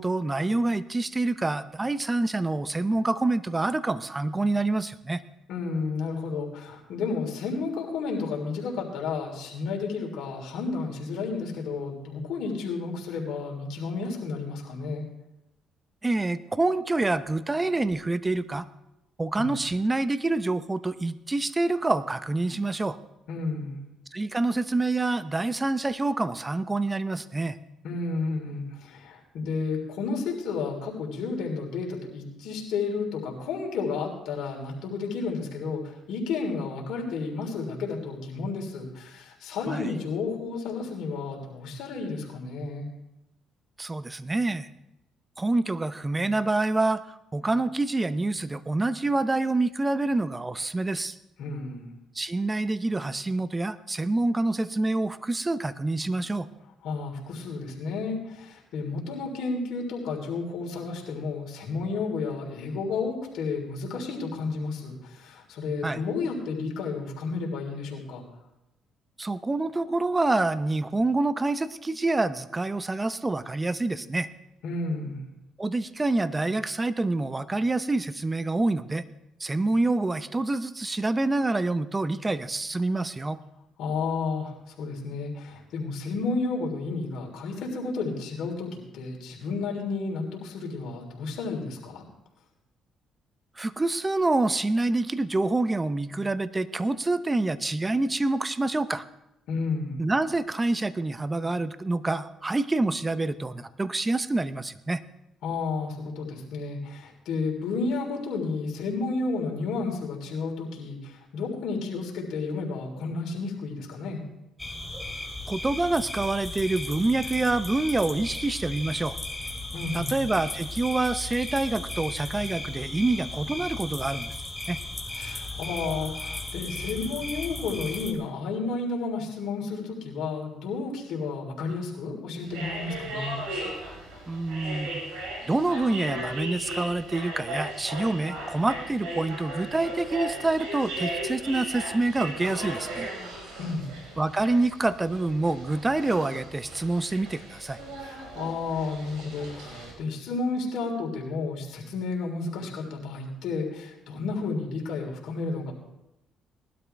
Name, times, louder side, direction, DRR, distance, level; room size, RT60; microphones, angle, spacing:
voice 1, 0.0-5.2 16.0-18.7 19.2-23.0 24.1-27.6 39.7-39.8 43.8-44.7 45.4-51.2 52.1-56.5 65.8-66.0 69.2-74.3 75.6-79.0 79.4-83.4 93.6-99.1 100.0-105.0 115.5-119.2 119.9-124.3 124.7-124.8 134.3-135.0 135.5-143.1 144.2-147.8, right 2 dB, 20° right, 13 dB, 0.7 m, -27 dB
voice 2, 5.5-15.0 19.4-19.5 23.3-23.8 27.8-42.9 51.4-51.9 56.8-68.2 74.6-75.2 83.8-92.0 99.5-100.0 105.4-114.2 119.7-120.2 125.1-133.4 143.6-143.9 148.0-155.7, left 4 dB, 80° left, -1 dB, 3.5 m, -32 dB
sound 1, 114.6-128.1, left 2 dB, 5° left, 2.6 m, -36 dB
sound 2, 132.4-149.9, right 1 dB, 85° right, 5.0 m, -37 dB
19.5 x 12.0 x 3.4 m, 0.89 s
cardioid pair, 85°, 0 cm